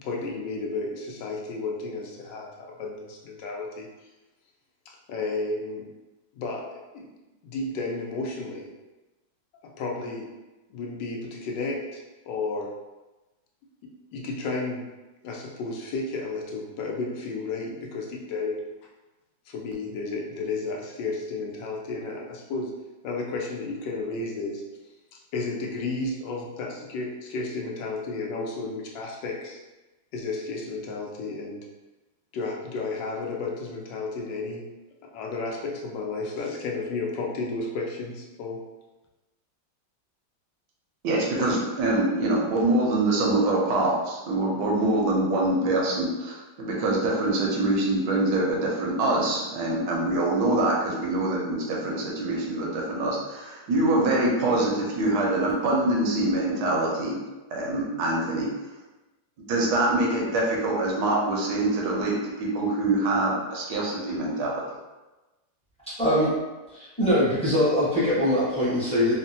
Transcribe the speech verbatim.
point that you made about society wanting us to have that abundance mentality. Um, but deep down emotionally, I probably wouldn't be able to connect, or you could try and, I suppose, fake it a little, but it wouldn't feel right, because deep down, for me, there's a, there is that scarcity mentality. And I, I suppose another question that you've kind of raised is, is it degrees of that scarcity mentality, and also in which aspects is there scarcity mentality, and do I, do I have an abundance mentality in any other aspects of my life? That's kind of, you know, prompted those questions, Paul. Yes, because um, you know, we're more than the sum of our parts. We're, we're more than one person, because different situations brings out a different us, and, and we all know that, because we know that in different situations with different us. You were very positive you had an abundancy mentality, um, Anthony. Does that make it difficult, as Mark was saying, to relate to people who have a scarcity mentality? Um, no, because I'll, I'll pick up on that point and say that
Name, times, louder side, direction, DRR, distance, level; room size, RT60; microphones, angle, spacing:
voice 1, 0.0-3.9 4.9-5.9 6.4-7.1 7.4-8.7 9.8-10.3 10.7-12.7 13.8-14.9 15.2-18.6 19.5-22.7 23.0-24.6 25.1-29.6 30.1-31.6 32.3-34.6 35.1-38.6, left 3 dB, 85° left, -1 dB, 1.3 m, -32 dB
voice 2, 41.0-57.2 57.5-58.5 59.4-64.6, right 2 dB, 80° right, -2 dB, 1.3 m, -25 dB
voice 3, 66.0-66.3 66.7-69.2, equal, 10° left, -10 dB, 0.4 m, -22 dB
3.5 x 2.1 x 2.7 m, 1.1 s
omnidirectional pair, 1.9 m